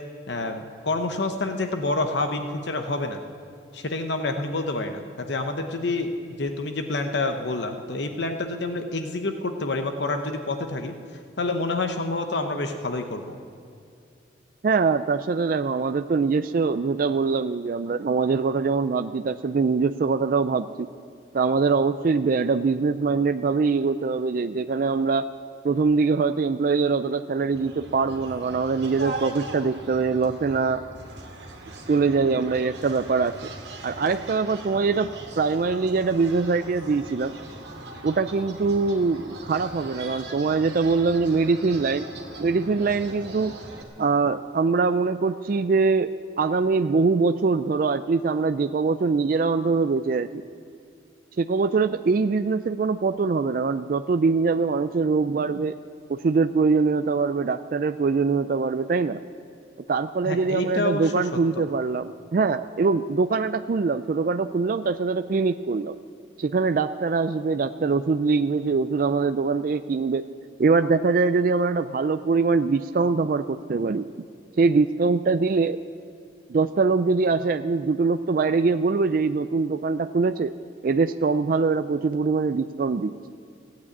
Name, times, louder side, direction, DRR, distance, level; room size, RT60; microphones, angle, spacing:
voice 1, 0.3-3.2 3.7-6.1 6.4-10.9 11.4-13.3 60.2-61.2 61.5-61.6, left 2 dB, 70° left, 6 dB, 0.9 m, -28 dB
voice 2, 14.6-20.9 21.3-25.3 25.6-30.8 31.9-33.4 33.8-35.1 35.4-37.3 38.0-42.1 42.4-43.5 44.0-46.1 46.4-50.4 51.4-55.7 56.1-59.2 59.9-66.0 66.4-70.3 70.6-74.1 74.6-75.8 76.5-80.5 80.8-83.1, right 4 dB, 50° right, 9 dB, 0.3 m, -23 dB
sound 1, 27.5-43.8, right 2 dB, 65° right, 2.2 m, -40 dB
16.0 x 9.5 x 8.5 m, 2.4 s
head